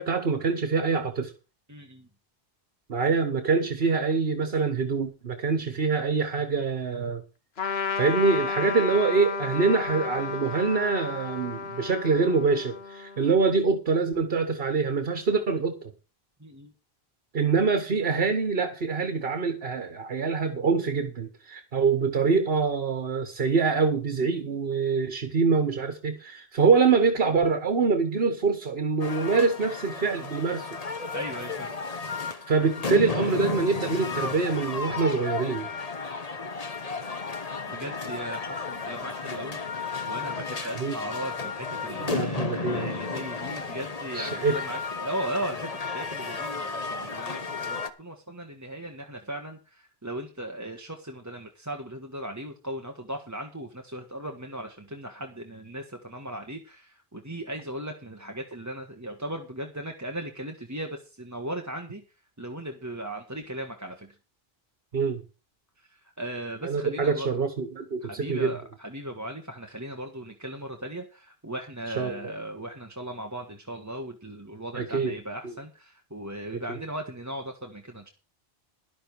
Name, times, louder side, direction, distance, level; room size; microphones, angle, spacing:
voice 1, 0.0-1.3 2.9-7.2 7.6-15.8 17.3-30.7 32.5-35.7 40.7-41.0 42.0-42.9 44.1-44.7 64.9-65.2 66.6-68.5 72.0-72.3 74.7-75.1 75.4-75.6 76.7-76.8, right 4 dB, 70° right, 1.5 m, -25 dB
voice 2, 1.7-2.1 16.4-16.7 24.4-24.5 31.1-31.7 37.7-39.6 40.0-62.0 62.4-64.2 65.9-67.4 68.0-78.1, right 1 dB, 15° right, 1.3 m, -37 dB
Trumpet, 7.6-13.4, left 5 dB, 90° left, 1.4 m, -33 dB
sound 1, 29.0-47.9, left 4 dB, 40° left, 1.2 m, -33 dB
12.5 x 11.5 x 4.7 m
omnidirectional pair, 1.0 m